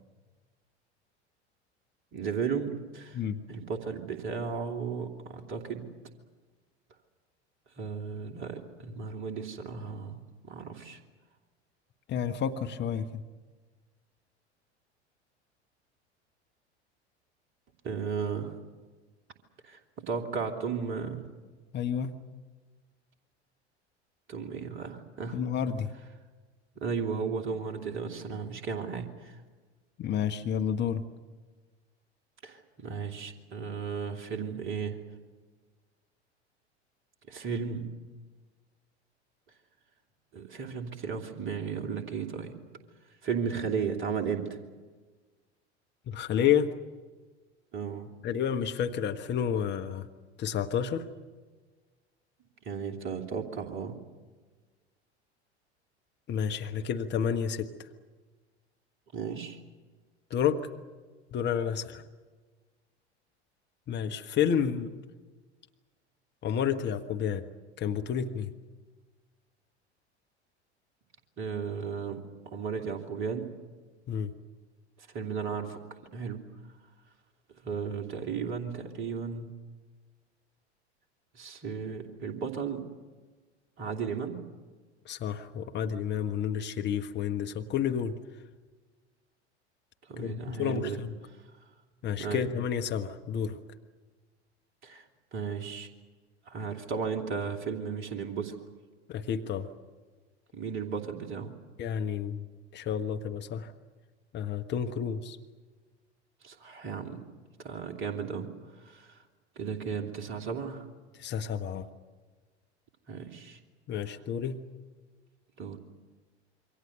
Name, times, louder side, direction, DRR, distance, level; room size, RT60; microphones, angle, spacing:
voice 1, 2.1-3.2 3.5-5.9 7.8-11.0 17.8-18.5 19.6-21.3 24.3-25.4 26.7-29.4 32.4-35.0 37.3-37.9 40.3-42.6 43.2-44.5 47.7-48.1 52.6-54.0 59.1-59.6 71.4-73.5 75.0-75.8 76.1-76.4 77.6-79.5 81.3-82.8 83.8-84.4 90.0-91.0 92.1-92.5 94.8-95.0 95.3-95.9 96.5-98.5 100.5-101.5 106.4-107.2 107.6-108.5 108.8-109.2 109.6-110.8 113.1-113.6 115.6-115.8, right 6 dB, 35° right, 4 dB, 3.0 m, -35 dB
voice 2, 3.1-3.4 12.1-13.2 21.7-22.2 25.3-25.9 30.0-31.0 46.1-46.7 48.2-50.1 50.4-51.1 56.3-57.9 60.3-60.7 61.3-62.0 63.9-64.9 66.4-67.4 67.8-68.5 74.1-74.3 85.0-88.2 90.2-91.1 92.0-93.6 99.1-99.7 101.8-102.5 102.7-103.7 104.3-105.4 111.2-111.9 113.9-114.6, left 8 dB, 30° left, 6 dB, 1.4 m, -30 dB
27.5 x 24.0 x 6.8 m, 1.4 s
figure-of-eight pair, 80°, 34 cm